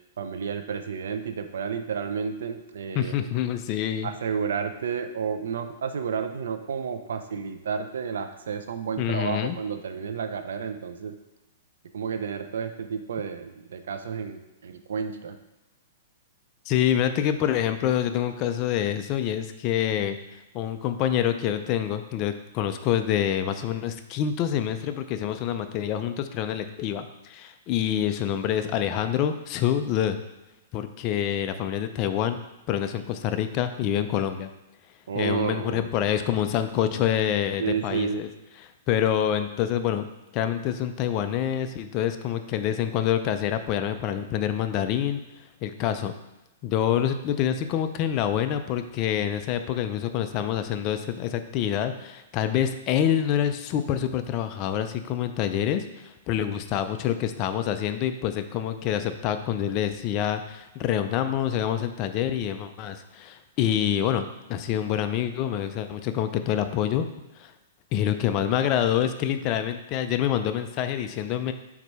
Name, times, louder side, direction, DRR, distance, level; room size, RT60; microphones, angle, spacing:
voice 1, 0.2-3.1 4.0-11.1 11.9-15.4 35.1-35.9 37.6-38.2, right 6 dB, 80° right, 8 dB, 0.7 m, -31 dB
voice 2, 3.0-4.1 9.0-9.6 16.7-20.2 20.5-30.2 30.7-32.4 32.7-34.5 35.1-38.3 38.6-40.1 40.3-45.2 45.6-46.1 46.6-67.1 67.4-67.5 67.9-71.5, left 10 dB, 35° left, 9 dB, 0.5 m, -26 dB
4.8 x 4.5 x 5.5 m, 1.0 s
hypercardioid pair, 150°, 0 cm